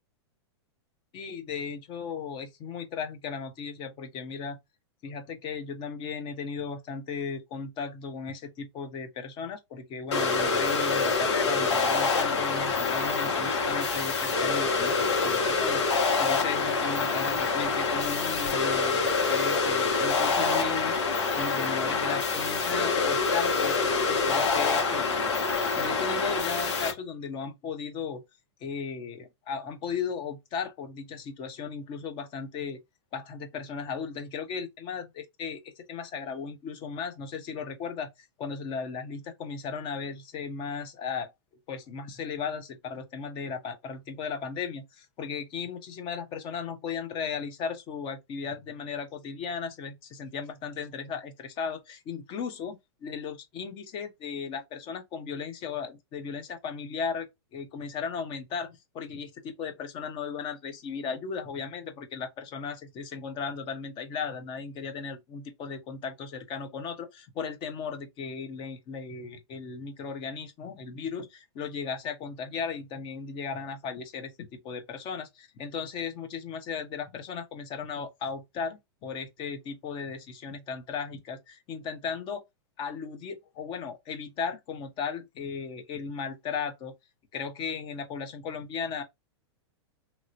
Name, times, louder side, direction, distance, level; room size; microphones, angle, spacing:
voice 1, 1.1-4.6 5.0-25.0 25.8-28.2 28.6-32.8 33.1-38.1 38.4-41.3 41.7-82.4 82.8-86.9 87.3-89.0, left 6 dB, 35° left, 0.9 m, -36 dB
sound 1, 10.1-26.9, left 4 dB, 85° left, 1.6 m, -26 dB
3.0 x 2.9 x 2.6 m
hypercardioid pair, 135°, 14 cm